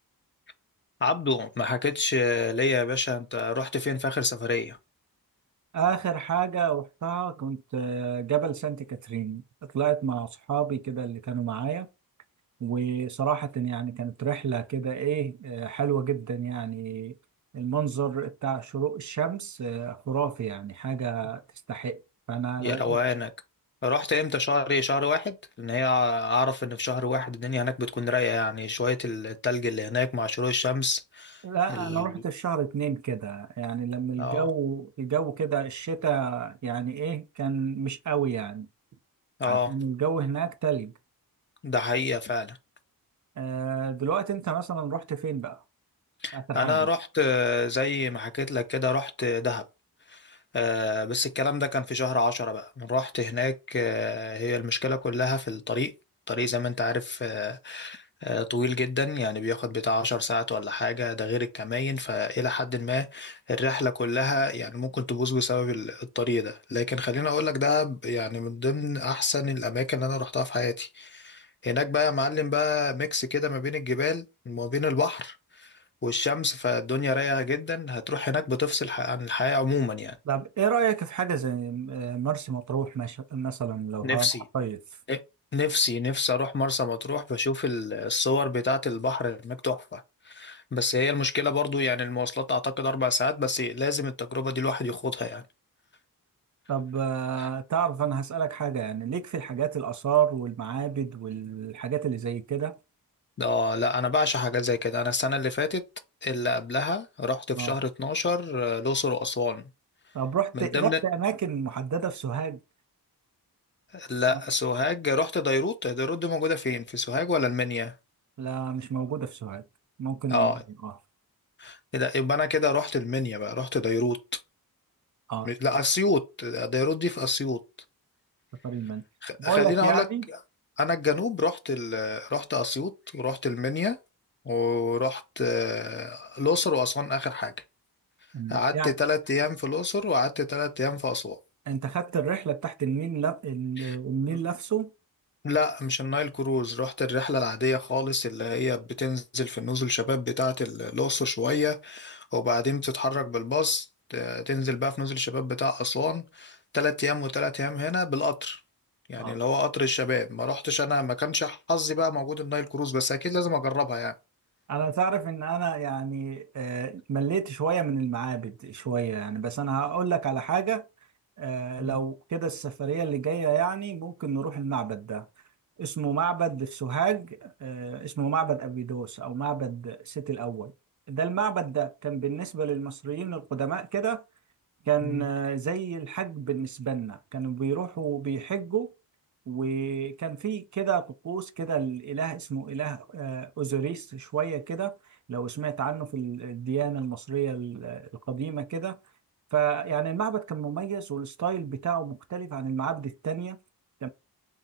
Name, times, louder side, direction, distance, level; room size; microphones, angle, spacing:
voice 1, 1.0-4.8 22.6-23.3 23.8-31.4 31.7-32.2 34.2-34.5 39.4-39.7 41.6-42.6 46.2-49.6 50.1-55.9 56.3-75.7 76.0-80.2 84.0-84.4 85.1-85.2 85.5-95.4 97.4-97.5 103.4-105.8 106.2-109.6 110.5-111.0 113.9-117.9 120.3-120.6 121.6-124.2 125.4-127.6 129.2-130.0 130.8-134.0 134.5-137.5 138.5-141.4 143.8-144.0 144.3-144.4 145.4-158.6 159.1-164.1 171.8-172.0 185.0-185.2, left 3 dB, 30° left, 0.5 m, -27 dB
voice 2, 5.7-9.4 9.7-11.9 12.6-17.1 17.5-21.4 21.7-22.0 22.3-23.0 31.4-38.7 39.5-40.9 43.4-45.6 46.3-46.9 80.3-84.3 84.5-84.8 96.7-102.8 107.5-107.7 110.1-112.6 118.4-119.6 120.0-120.5 120.8-120.9 125.3-125.5 128.6-129.0 129.4-130.3 138.3-138.9 141.7-144.9 159.2-159.3 164.7-170.8 171.4-175.3 175.8-180.7 181.1-184.2 184.9-188.9 189.5-194.9 195.3-199.0 199.5-203.6 204.0-204.1, right 8 dB, 50° right, 0.5 m, -29 dB
3.7 x 2.6 x 4.1 m
wide cardioid pair, 110°, 38 cm